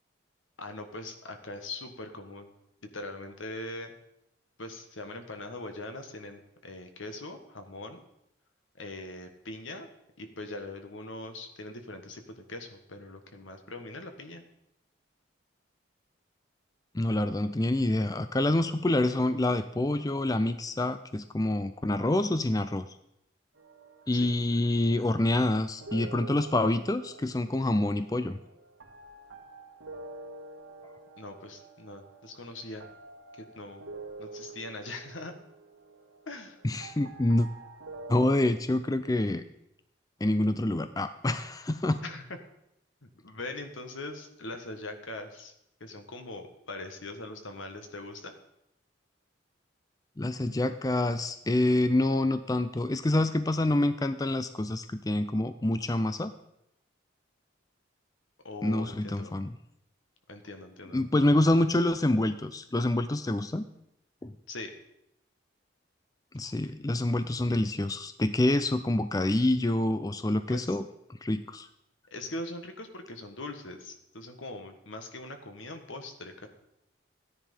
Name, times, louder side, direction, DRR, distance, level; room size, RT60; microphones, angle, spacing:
voice 1, 0.6-2.5 2.9-3.9 4.6-8.0 8.8-9.9 10.2-14.4 24.1-24.3 31.2-32.9 33.3-33.8 34.2-35.3 36.3-36.6 42.0-42.4 43.0-45.5 45.8-48.3 58.4-59.3 60.3-61.0 64.5-64.8 70.5-70.8 72.1-76.5, left 2 dB, 80° left, 6 dB, 1.7 m, -41 dB
voice 2, 16.9-22.8 24.1-28.4 36.6-37.5 38.1-39.4 40.2-42.0 50.2-56.3 58.6-59.5 60.9-63.6 64.2-64.3 66.3-70.8 71.2-71.7, left 1 dB, 20° left, 11 dB, 0.4 m, -27 dB
sound 1, 23.5-38.3, right 3 dB, 85° right, 1.8 m, -47 dB
14.5 x 10.0 x 5.5 m, 0.80 s
head